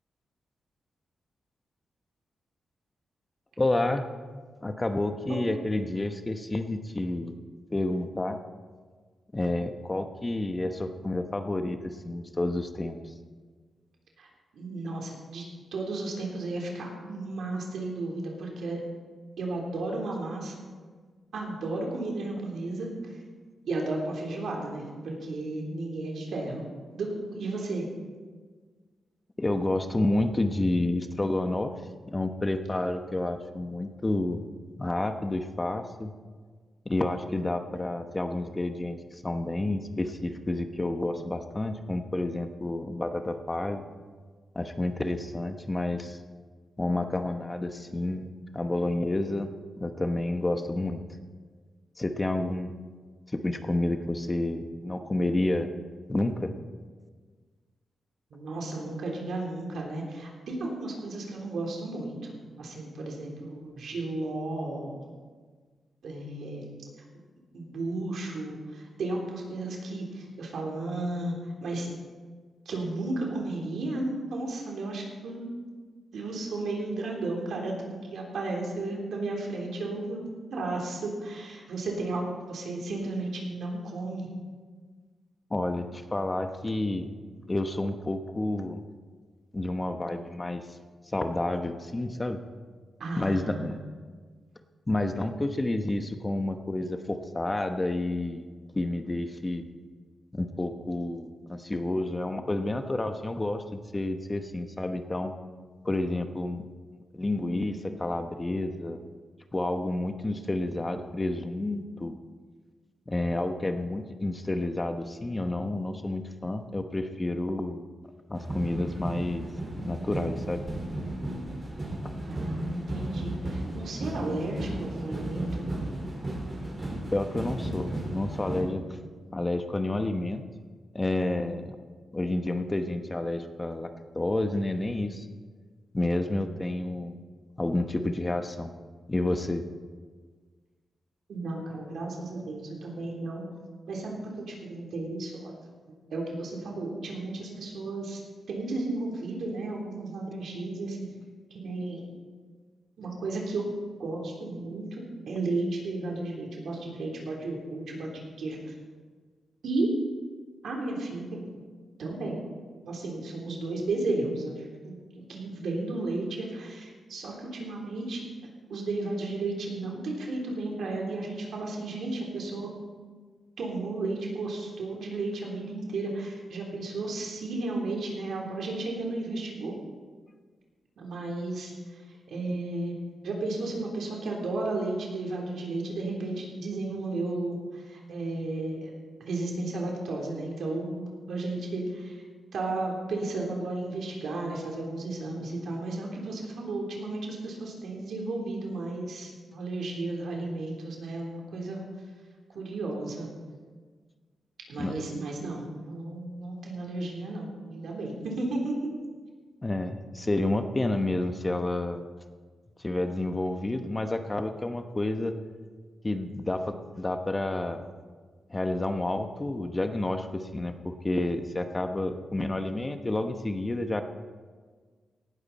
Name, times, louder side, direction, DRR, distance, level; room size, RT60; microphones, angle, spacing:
voice 1, 3.6-4.0 4.6-7.3 7.7-8.4 9.3-13.0 29.4-31.7 32.1-34.4 34.8-36.1 36.8-43.8 44.5-46.2 46.8-49.5 49.8-51.0 52.0-52.8 53.3-55.7 56.1-56.5 85.5-87.1 87.5-88.8 89.5-90.7 91.1-92.4 93.2-93.8 94.9-98.5 98.7-99.6 100.3-105.3 105.8-109.0 109.5-112.2 113.1-117.8 118.3-119.4 119.8-120.6 127.1-128.8 129.3-130.4 130.9-131.8 132.1-135.3 135.9-137.2 137.6-138.7 139.1-139.6 204.8-204.9 209.6-212.0 212.8-215.3 216.0-217.9 218.5-224.0, left 2 dB, 20° left, 7 dB, 1.0 m, -30 dB
voice 2, 14.5-15.5 15.7-18.8 19.4-20.5 21.3-23.2 23.6-26.6 26.9-27.9 58.3-65.0 66.0-66.6 67.5-71.9 72.7-75.5 76.1-80.2 80.5-84.3 93.0-93.8 122.2-125.7 141.3-143.5 143.9-145.5 146.1-148.2 148.5-151.1 151.5-152.0 153.0-153.7 154.0-158.6 159.6-159.9 160.6-161.5 162.0-162.4 162.8-168.3 168.7-172.7 173.6-179.7 181.0-182.0 182.3-183.0 183.2-188.9 189.3-192.2 192.5-201.8 202.6-203.3 204.7-208.7, right 2 dB, 80° right, -1 dB, 3.5 m, -33 dB
sound 1, 118.3-128.6, right 1 dB, 25° right, 4.3 m, -34 dB
18.0 x 13.0 x 4.2 m, 1.5 s
cardioid pair, 95°, 0 cm